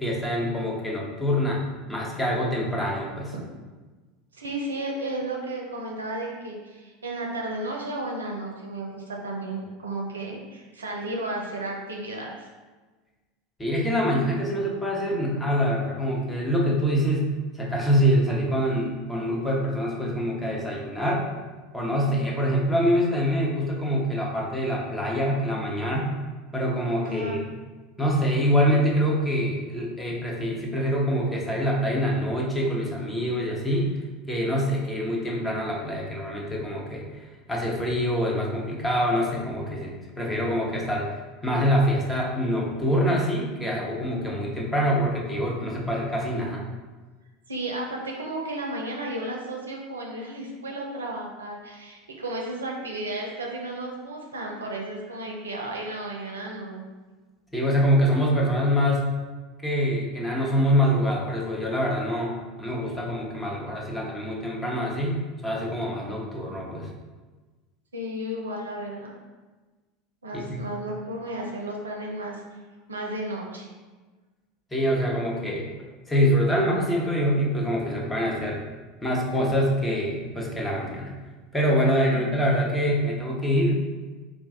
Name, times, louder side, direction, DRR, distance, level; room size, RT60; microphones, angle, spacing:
voice 1, 0.0-1.6 1.9-3.3 13.6-17.3 17.5-21.3 21.7-26.1 26.5-27.4 28.0-33.9 34.3-37.0 37.5-46.6 57.5-59.0 59.6-66.9 70.3-70.6 74.7-75.7 76.1-78.6 79.0-81.1 81.5-83.9, equal, 10° left, -3 dB, 0.7 m, -25 dB
voice 2, 4.3-12.5 27.0-27.4 47.5-56.8 67.9-69.2 70.2-72.4 72.9-73.7 82.0-82.3, right 1 dB, 80° right, 0 dB, 0.5 m, -33 dB
2.4 x 2.4 x 3.5 m, 1.3 s
figure-of-eight pair, 80°, 0 cm